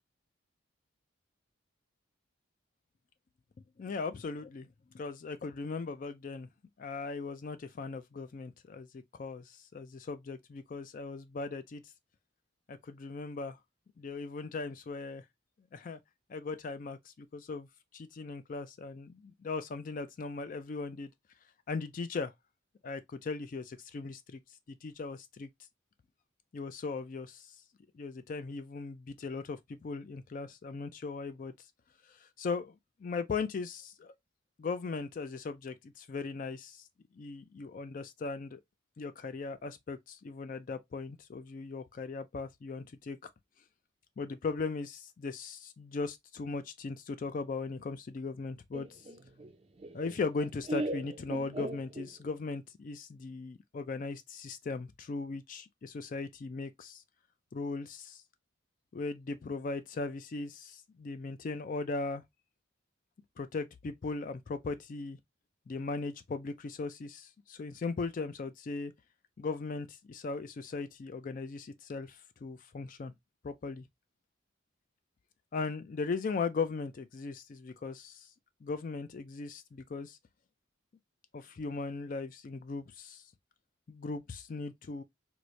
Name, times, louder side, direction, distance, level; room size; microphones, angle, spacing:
voice 1, 3.8-4.7 4.9-6.5 6.8-11.8 12.7-13.6 14.0-15.2 15.7-16.0 16.3-17.7 17.9-21.1 21.7-22.3 22.8-24.4 24.7-25.5 26.5-27.6 27.9-31.5 32.2-32.7 33.0-34.1 34.6-36.8 37.2-38.6 39.0-43.3 44.2-49.0 49.9-57.0 57.5-58.2 58.9-62.2 63.4-65.2 65.7-68.9 69.4-73.1 73.4-73.8 75.5-78.3 78.6-80.2 81.3-83.2 83.9-85.0, left 4 dB, 40° left, 0.3 m, -38 dB
Laughter, 48.7-52.4, right 1 dB, 30° right, 0.4 m, -39 dB
4.5 x 2.1 x 2.6 m
head